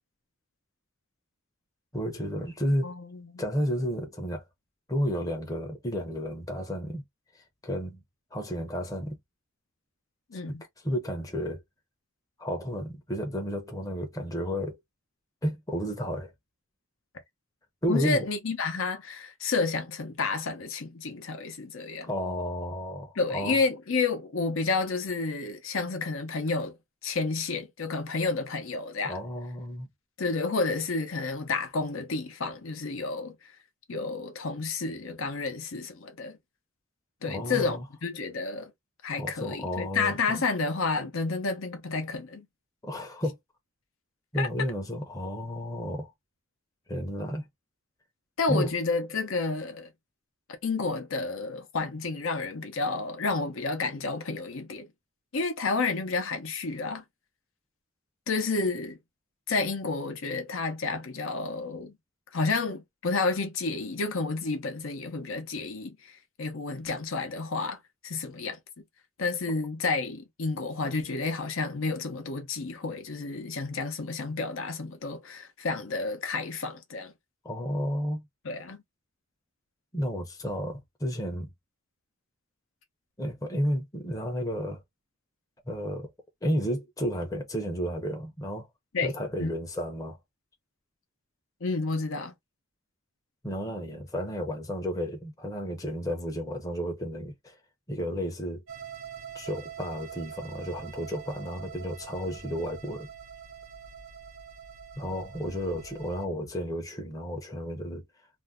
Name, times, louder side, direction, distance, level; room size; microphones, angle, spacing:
voice 1, 1.9-2.9 3.4-4.4 4.9-7.0 7.3-8.0 8.3-9.2 10.5-10.6 10.8-11.6 12.4-14.8 15.4-16.3 17.8-18.2 22.1-23.6 29.0-29.9 37.3-37.9 39.2-40.4 42.8-43.4 44.3-46.1 46.9-47.5 48.5-48.7 77.4-78.2 79.9-81.5 83.2-84.8 85.7-86.1 86.4-88.7 89.0-90.2 93.4-97.6 97.9-98.6 99.3-103.1 105.0-108.0, equal, 15° left, 0.7 m, -32 dB
voice 2, 2.8-3.4 10.3-10.6 17.9-22.1 23.2-26.8 27.0-29.2 30.2-33.5 33.9-36.4 37.2-38.7 39.0-42.5 44.4-44.7 48.4-49.9 50.5-54.9 55.3-57.0 58.3-59.0 59.5-61.9 62.3-68.6 69.2-77.1 78.4-78.8 88.9-89.1 89.4-89.5 91.6-92.3, left 3 dB, 70° left, 0.7 m, -30 dB
sound 1, 98.7-106.2, right 7 dB, 70° right, 0.8 m, -44 dB
2.6 x 2.1 x 3.5 m
head